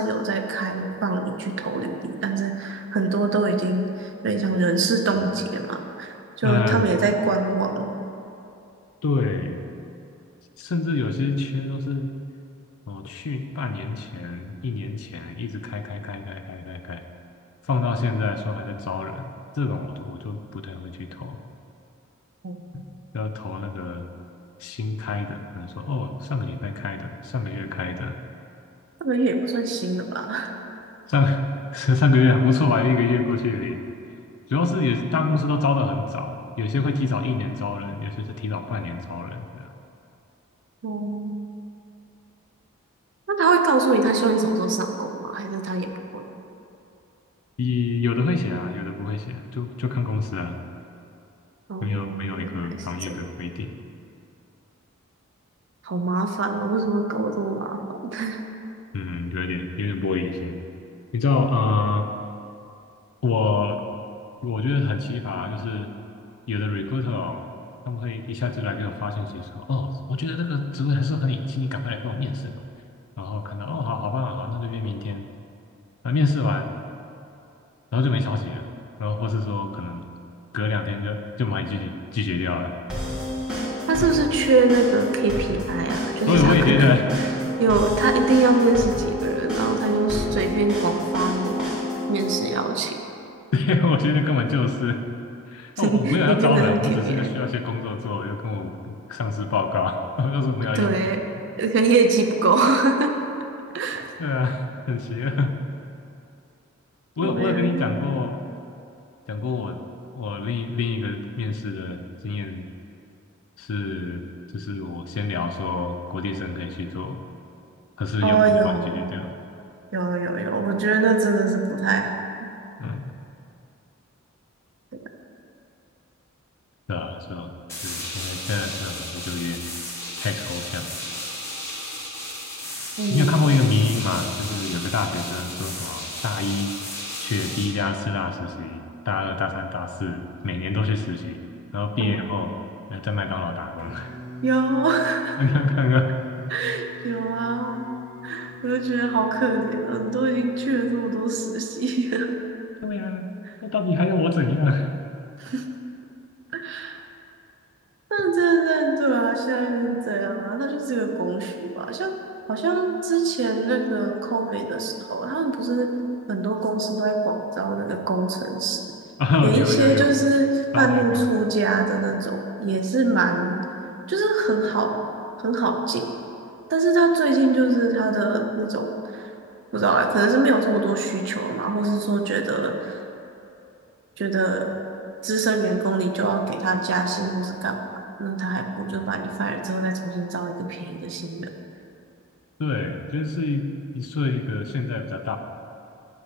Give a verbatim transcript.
有在开放你去投履历，但是很多都已经有点像人事冻结嘛，就他们也在观望。对，甚至有些签都是哦，去半年前、一年前一直开开开开开开开，放到现在说还在招人，这种我就不太会去投。要投那个新开的，可能说哦，上个礼拜开的，上个月开的。上个月也不算新的吧？上上个月还不错吧，一个月过去而已。主要是也是大公司都招得很早，有些会提早一年招人，有些是提早半年招人的。哦，那他会告诉你他希望你什么时候上工吗？还是他也不会？你有的会写啊，有的不会写，就就看公司啊。没有没有一个行业的规定。好麻烦哦，为什么搞这么麻烦？嗯，有点有点玻璃心。你知道，呃，我我觉得很奇葩，就是有的 recruiter 哦，他们会一下子来给我发信息说，哦，我觉得这个职位很适合你，请你赶快来跟我面试。然后看到，哦，好好棒好，那就约明天。那面试完，然后就没消息了，然后或是说可能隔两天就就把你拒拒绝掉了。他是不是缺那个 K P I 啊？就是他可能有他一定要面试几个人，然后他就随便广发面试邀请。对，我觉得根本就是，哦，我没有要招人，我只是需要一些工作做，要跟我上司报告，要是不要对，可能业绩不够。对啊，很邪恶。我有我有跟你讲过，讲过我我另另一个面试的经验是，就是我先聊说国际生可以去做，可是有把你拒绝掉。有有有，我觉得那真的是不太好。嗯。是啊是啊，就是因为现在市场本身就有点太抽象。你有看过一个迷因吗？就是有个大学生说什么大一去第一家师大实习，大二、大三、大四每年都去实习，然后毕业后在麦当劳打工。有。你看看看。有啊，我就觉得好可怜啊！你都已经去了这么多实习了。对啊，那到底还要我怎样？那真的对啊，现在就是这样啊，那就是个供需吧。像好像之前那个 COVID 的时候，他们不是很多公司都在广招那个工程师，有一些就是半路出家的那种，也是蛮就是很好很好进，但是他最近就是他的那种不知道啊，可能是没有这么多需求嘛，或是说觉得觉得资深员工你就要给他加薪或是干嘛，那他还不如就把你 fire 之后再重新招一个便宜的新人。对，就是一说一个现在比较大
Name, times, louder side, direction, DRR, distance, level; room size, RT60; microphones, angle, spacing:
voice 1, 0.0-7.9 22.4-22.8 29.0-30.5 40.8-41.5 43.3-46.2 51.7-52.6 53.1-53.3 55.9-58.4 83.9-86.9 87.6-91.7 92.1-93.0 95.8-97.3 100.8-101.2 101.6-103.1 103.7-104.1 107.2-107.9 118.2-119.1 119.9-122.5 133.0-133.4 142.0-142.2 144.4-145.4 146.5-147.9 148.2-152.3 155.4-155.6 156.5-157.0 158.1-162.2 162.5-165.9 166.3-168.8 169.4-173.6 174.1-175.0 175.4-176.1 176.7-179.2 179.7-183.0 184.2-184.8 185.2-191.5, right 3 dB, 60° right, 6 dB, 0.5 m, -23 dB
voice 2, 6.4-6.9 9.0-9.6 10.6-12.1 12.9-17.0 17.7-19.3 19.6-21.4 22.7-22.8 23.1-24.1 24.6-28.2 31.1-31.4 31.7-33.8 34.5-39.7 47.6-50.6 51.8-53.7 58.9-60.6 61.1-62.1 63.2-63.8 64.4-65.9 66.5-67.4 67.9-72.5 73.2-75.2 76.0-76.7 77.9-78.6 79.0-80.0 80.5-82.7 86.2-87.1 93.5-95.0 95.5-100.9 104.2-105.6 107.2-108.4 109.3-109.8 110.2-112.7 113.6-114.2 114.5-117.2 118.0-119.3 122.8-123.1 126.9-127.5 127.8-129.7 130.2-130.9 133.1-136.7 137.2-141.4 141.7-142.5 142.9-144.2 145.4-146.1 152.8-153.3 153.6-154.9 169.2-170.1 170.7-171.2 192.6-193.7 193.9-195.4, left 4 dB, 90° left, 8 dB, 0.4 m, -25 dB
sound 1, 82.9-92.5, left 1 dB, 5° right, 1.2 m, -28 dB
sound 2, 127.7-137.7, left 1 dB, 15° left, 0.9 m, -34 dB
Singing, 143.8-151.0, left 2 dB, 35° right, 1.0 m, -41 dB
8.0 x 2.8 x 6.0 m, 2.7 s
head